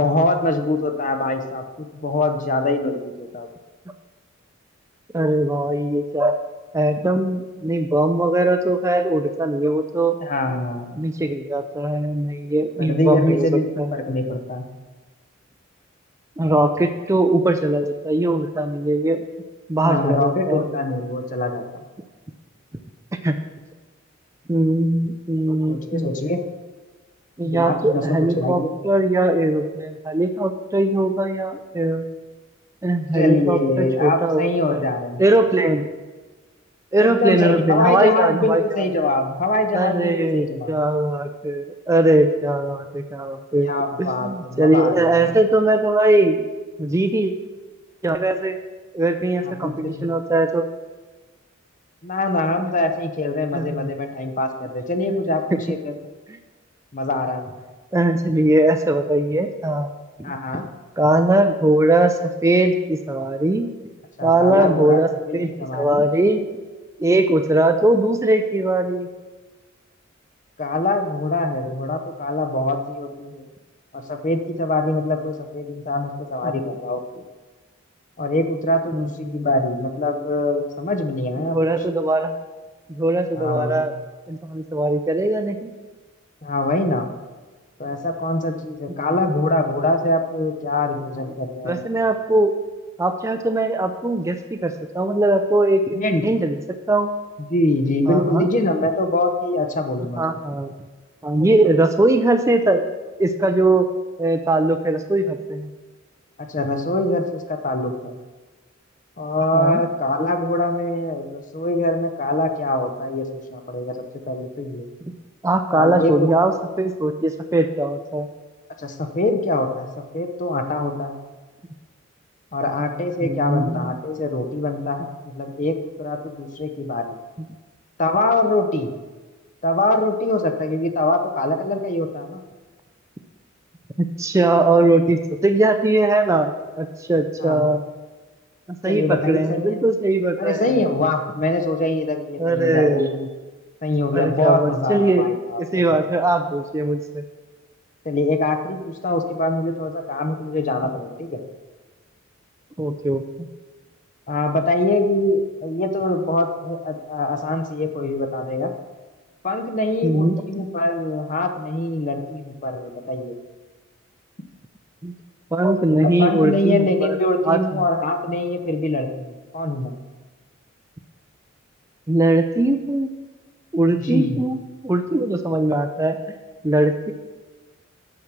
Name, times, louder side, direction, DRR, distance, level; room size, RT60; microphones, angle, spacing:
voice 1, 0.0-3.5 10.2-11.0 12.8-14.7 19.8-21.8 25.7-26.4 27.4-28.7 33.1-35.2 37.0-40.8 43.6-45.3 49.4-50.1 52.0-55.4 55.7-55.9 56.9-57.5 60.2-60.6 64.2-65.0 65.3-66.0 70.6-73.4 73.9-77.0 78.2-81.7 83.3-83.8 86.4-87.1 87.8-91.9 96.0-96.3 97.5-100.2 106.5-108.1 109.2-113.9 114.3-114.9 115.7-116.3 118.8-119.9 120.1-121.2 122.5-127.2 128.0-128.9 129.6-132.4 137.4-137.6 138.9-139.8 140.4-143.3 143.8-145.6 145.9-146.0 148.0-151.4 154.3-158.7 159.4-163.3 165.9-169.9 174.0-174.5, left 2 dB, 40° left, 6 dB, 0.9 m, -23 dB
voice 2, 5.1-6.4 6.7-10.2 11.0-13.9 16.4-19.2 19.7-20.6 23.1-23.4 24.5-26.1 27.4-32.0 32.8-34.8 35.2-35.9 36.9-38.9 39.7-43.7 44.0-46.5 46.8-47.3 48.0-48.6 48.9-50.7 53.5-53.9 55.1-55.2 55.5-55.6 57.9-60.3 61.0-63.7 64.2-66.5 67.0-69.1 76.4-76.5 78.9-79.4 81.5-82.3 82.9-83.9 84.3-85.7 91.6-92.5 93.0-96.6 96.9-97.1 98.1-98.5 100.2-100.7 101.2-102.9 103.2-103.9 104.2-105.7 109.5-109.8 115.4-118.3 123.2-123.8 134.0-136.5 136.8-137.8 138.7-140.8 142.4-143.1 144.1-145.3 145.6-147.2 152.8-153.2 160.0-160.4 165.0-165.1 165.5-167.8 172.1-173.1 173.7-176.4 176.6-177.1, right 1 dB, 15° right, 7 dB, 0.5 m, -20 dB
8.7 x 6.5 x 6.0 m, 1.3 s
head